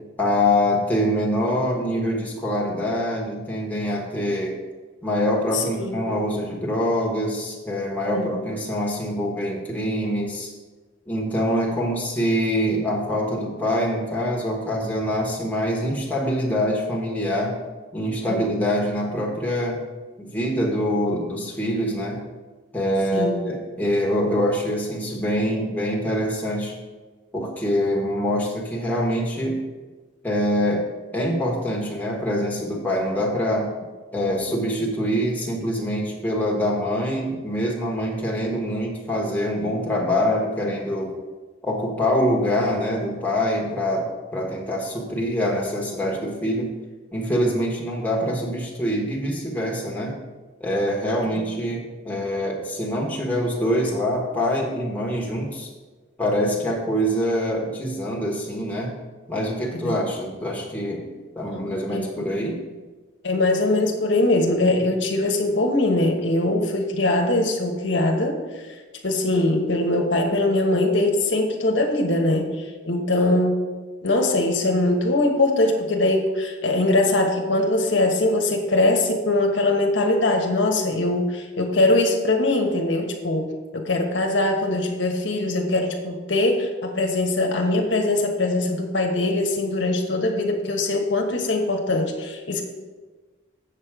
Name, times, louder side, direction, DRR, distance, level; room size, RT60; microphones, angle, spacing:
voice 1, 0.2-4.6 5.0-10.5 11.1-17.6 17.9-19.8 20.2-22.2 22.7-26.8 27.3-29.6 30.2-30.8 31.1-33.7 34.1-41.1 41.6-46.7 47.1-50.2 50.6-55.7 56.2-58.9 59.3-61.0 61.3-62.6, equal, 10° left, -3 dB, 1.4 m, -24 dB
voice 2, 5.5-6.0 8.1-8.4 18.3-18.4 23.1-23.4 59.8-59.9 61.5-61.7 61.9-62.3 63.2-68.4 69.0-73.6 74.0-83.5 83.7-92.6, left 2 dB, 75° left, 2 dB, 1.2 m, -22 dB
7.7 x 7.4 x 4.8 m, 1.3 s
head